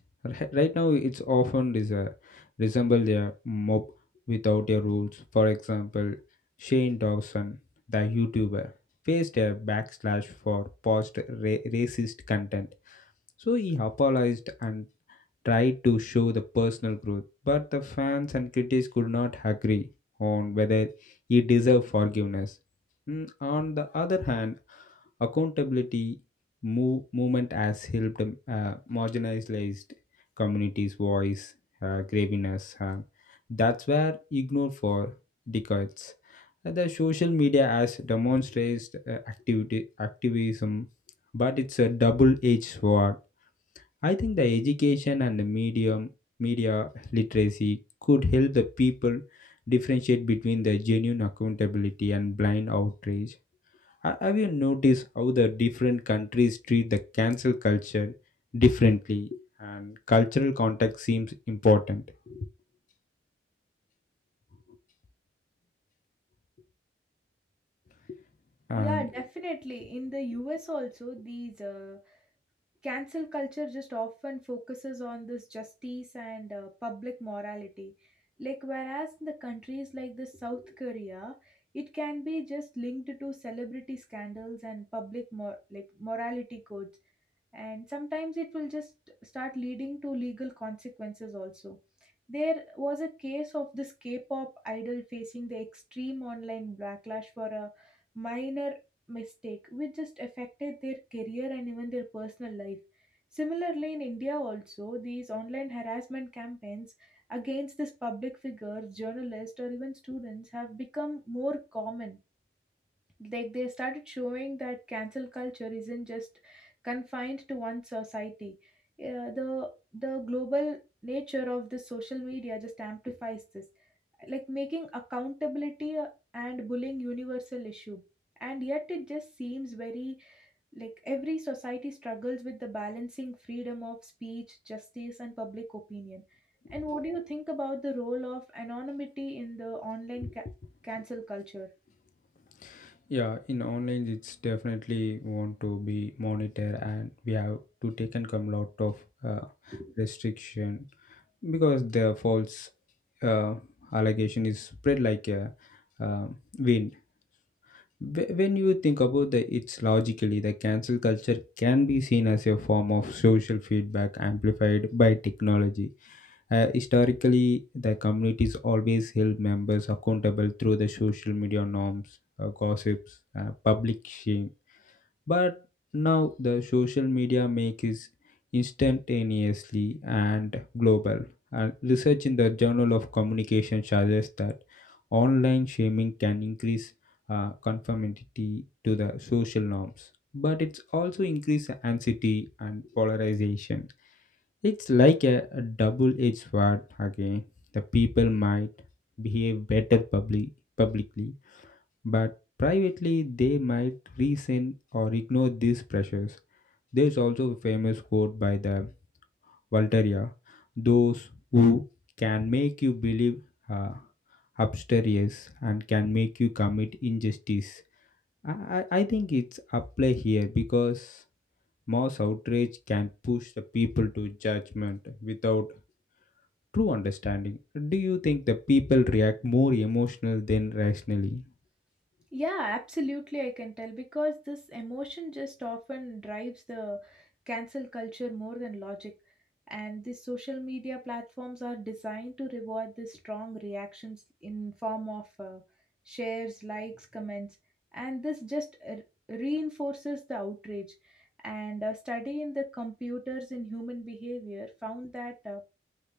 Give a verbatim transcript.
Ri- Right now, it's often res- resemble a mob without a rules. For example, Shane Dawson, the YouTuber, faced a backslash for post ra- racist content. So he apologized and tried to show the personal growth, but the fans and critics could not agree on whether he deserved forgiveness. Mm, On the other hand, accountability move, movement has helped uh, marginalized communities' voice, uh, graviness, and that's where ignored for decades. Uh, The social media has demonstrated uh, activity, activism, but it's a double-edged sword. I think the education and the medium media literacy could help the people differentiate between the genuine accountability and blind outrage. Ha- Have you noticed how the different countries treat the cancel culture differently and cultural context seems important? Yeah, And definitely. In the U S also, these uh, cancel culture just often focuses on this justice and uh, public morality. Like, whereas in the countries like the South Korea, it can be just linked to celebrity scandals and public mor- like morality codes. And sometimes it will just start leading to legal consequences also. There was a case of this K-pop idol facing the extreme online backlash for a minor mistake which just affected their career and even their personal life. Similarly, in India also, these online harassment campaigns against this public figures, journalists, or even students have become more common. Like, they started showing that cancel culture isn't just confined to one society. Uh, the the global nature of this social media just amplifies this, like making accountability uh, and bullying universal issue. And yet it just seems very like every society struggles with the balancing freedom of speech, justice, and public opinion. And what do you think about the role of anonymity in the online ca- cancel culture? yeah, in online it's definitely want to be monitored and we have to taken come lot of uh, restriction because the false uh, allegation is spread like a uh, wind. Wh- When you think about the it's logically the cancel culture can be seen as a form of social feedback amplified by technology. Uh, historically, the communities always held members accountable through the social media norms, uh, gossips, uh, public shame. But now the social media make is instantaneously and global. And research in the Journal of Communication suggests that online shaming can increase uh, conformity to the social norms, but it's also increase anxiety and polarization. It's like a, a double-edged sword again. The people might behave better public, publicly, but privately they might resent or ignore these pressures. There's also a famous quote by the Voltaire: "Those who can make you believe uh, upstairs and can make you commit injustice." I, I I think it's up play here because mass outrage can push the people to judgment without true understanding. Do you think the people react more emotional than rationally? Yeah, absolutely, I can tell because this emotion just often drives the cancel culture more than logic. And these social media platforms are designed to reward the strong reactions in form of uh, shares, likes, comments, and this just uh, reinforces the outrage. And a study in the computers in human behavior found that uh,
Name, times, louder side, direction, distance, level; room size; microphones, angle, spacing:
voice 1, 0.2-3.8 4.3-6.2 6.6-7.6 7.9-8.7 9.1-12.7 13.5-14.9 15.4-19.8 20.2-20.9 21.3-22.5 23.1-24.6 25.2-26.2 26.6-29.8 30.4-31.5 31.8-33.0 33.5-35.1 35.5-39.2 39.5-40.9 41.3-43.2 44.0-46.1 46.4-47.8 48.1-49.2 49.7-53.3 54.0-58.1 58.5-59.3 59.6-62.0 62.3-62.5 68.7-69.1 142.6-149.0 149.2-150.8 151.4-152.7 153.2-153.6 153.9-155.5 156.0-156.9 158.0-165.9 166.5-172.0 172.4-173.0 173.3-174.5 175.3-175.6 175.9-178.1 178.5-184.5 185.1-186.9 187.3-190.1 190.3-193.9 194.6-197.4 197.7-198.7 199.2-200.5 200.8-201.3 202.0-202.3 202.6-206.4 206.9-208.9 209.7-210.3 210.8-211.8 212.2-213.4 213.7-214.0 214.6-217.8 218.4-219.4 219.7-221.2 221.9-225.7 226.7-231.4, left 3 dB, 45° left, 0.4 m, -26 dB
voice 2, 68.8-72.2 72.8-77.9 78.4-86.9 87.5-88.9 89.2-91.8 92.3-98.8 99.1-102.8 103.3-106.9 107.3-112.2 113.2-118.5 119.0-123.7 124.2-128.0 128.4-136.2 136.7-140.4 140.8-141.7 149.7-149.9 232.3-239.1 239.7-245.6 246.1-247.5 247.9-249.0 249.3-250.9 251.4-255.7, equal, 5° right, 0.5 m, -36 dB
2.9 x 2.8 x 3.3 m
head